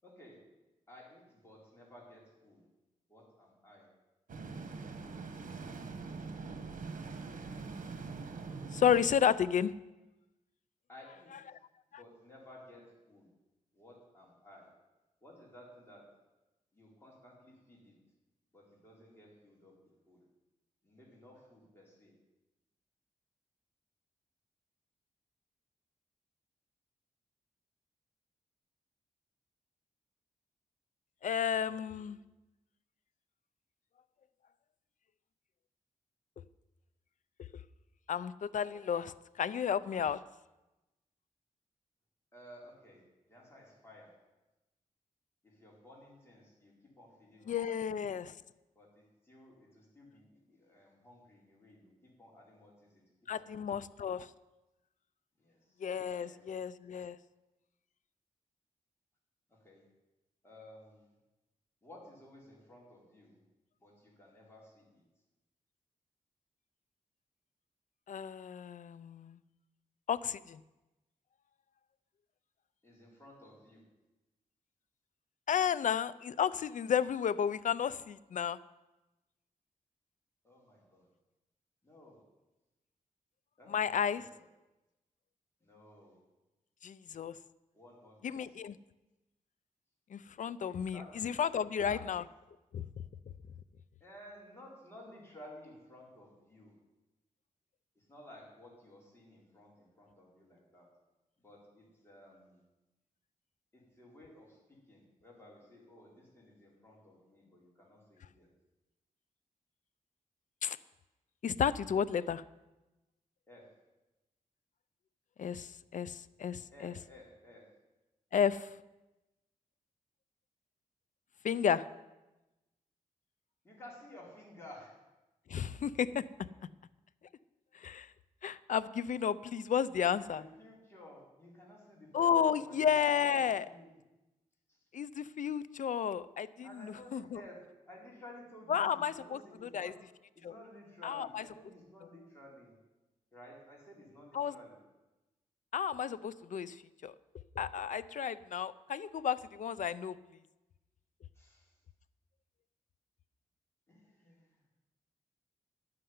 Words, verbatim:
Okay, I eat but never get full. What am I? Sorry, say that again. I eat but never get full. What am I? What is that thing that you constantly feed it, but it doesn't get filled up with food? Maybe not food per se. Um, I'm totally lost. Can you help me out? Uh, okay, the answer is fire. If you're burning things, you keep on feeding more things, Yes. but it still it will still be um, hungry in a way. You keep on adding more things, it will keep on Adding more feeding you. stuff. Yes. Yes, yes, yes. Okay. Um, what is always in front of you, but you can never see it? Um, Oxygen. Is in front of you. Eh, now it, oxygen is everywhere, but we cannot see it now. Oh my God. No, that's My not in front eyes, of you. No. Jesus. One more Give me guess. in in front of me. That Is in front of me right that thing. now. And not not literally in front of you. It's not like what you're seeing in front in front of you like that. But it's um it's a way of speaking whereby we say, oh, this thing is in front of me, but you cannot see it yet. It starts with what letter? F, S S S F, S F, F. F. Finger. You can see your finger. I've given up. Please, what's the It's the answer? future. You cannot see the future, Oh but you can see your yeah, thing. it's the future. I And didn't I told you know. F. I literally told you How F. am You I cannot supposed see to it know that it's because the it's future? not How am literally. I I said supposed it's to not know? literally. Right? I said it's not I was. literally. How am I supposed to know it's future? I, I, I tried now. Can you go back to the ones I know, please?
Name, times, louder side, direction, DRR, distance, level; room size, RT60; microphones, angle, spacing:
voice 1, 0.0-0.4 0.9-2.6 3.1-3.9 10.9-11.3 11.9-13.3 13.7-14.7 15.2-16.0 16.7-18.0 18.5-19.7 20.1-20.2 20.8-22.1 31.6-32.0 42.3-44.1 45.4-47.9 48.7-53.0 53.3-53.8 55.4-57.1 59.5-59.8 60.4-61.1 61.8-63.4 63.8-65.0 72.8-73.8 80.4-81.1 81.8-82.2 83.6-84.4 85.6-86.2 87.7-88.6 90.6-91.1 91.6-92.0 94.0-96.8 97.9-100.9 101.4-102.6 103.7-108.5 113.5-113.7 116.7-117.6 123.6-124.9 130.3-134.0 134.7-134.9 136.6-137.6 137.8-139.9 140.3-142.7 143.3-144.8 151.3-151.8 153.9-154.8, left 1 dB, 20° left, -4 dB, 4.4 m, -56 dB
sound 1, 4.3-9.3, right 4 dB, 75° right, 1.2 m, -43 dB
voice 2, 8.7-9.7 31.2-32.2 38.1-40.2 47.5-48.3 53.3-54.3 55.8-57.2 68.1-69.4 70.1-70.6 75.5-78.6 83.7-84.2 86.8-87.3 88.2-88.7 90.1-92.2 92.7-92.8 110.6-110.8 111.4-112.4 115.4-115.7 115.9-116.9 118.3-118.7 121.4-121.8 125.5-126.2 127.8-128.1 128.4-130.4 132.1-133.7 134.9-136.7 137.1-137.4 138.7-139.4 139.7-139.9 140.4-140.5 141.0-141.3 144.3-144.5 145.7-146.7 147.0-147.1 147.6-150.1, left 8 dB, 65° left, 16 dB, 0.5 m, -32 dB
11.0 x 6.7 x 9.4 m, 1.0 s
wide cardioid pair, 95°, 14 cm